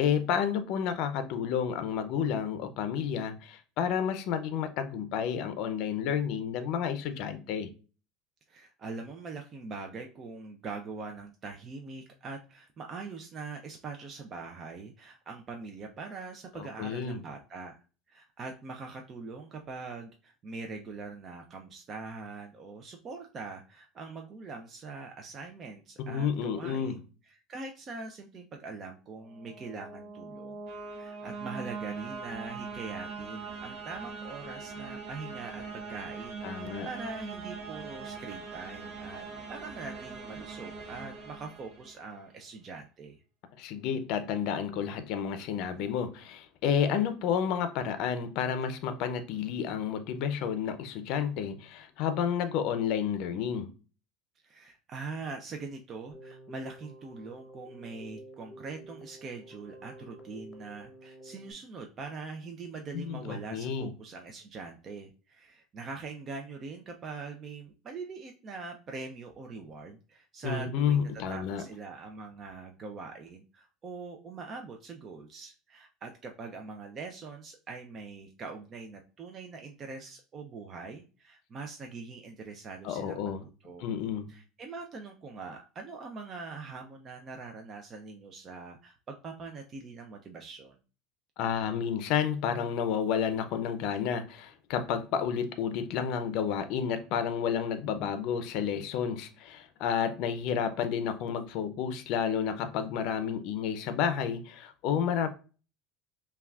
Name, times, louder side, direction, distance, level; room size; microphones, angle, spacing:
voice 1, 0.0-7.7 16.6-17.2 26.1-27.0 36.4-36.9 43.6-53.7 62.9-63.9 70.4-71.6 82.8-83.4 83.8-84.3 91.4-105.3, left 8 dB, 60° left, 0.5 m, -31 dB
voice 2, 8.5-17.8 18.1-30.6 30.9-43.2 54.4-83.9 84.3-90.8, right 4 dB, 30° right, 0.5 m, -43 dB
sound 1, 29.2-42.2, right 4 dB, 55° right, 1.3 m, -42 dB
Keyboard (musical), 56.1-61.5, right 1 dB, 25° left, 0.8 m, -50 dB
5.6 x 2.3 x 2.4 m
supercardioid pair, 140°, 0 cm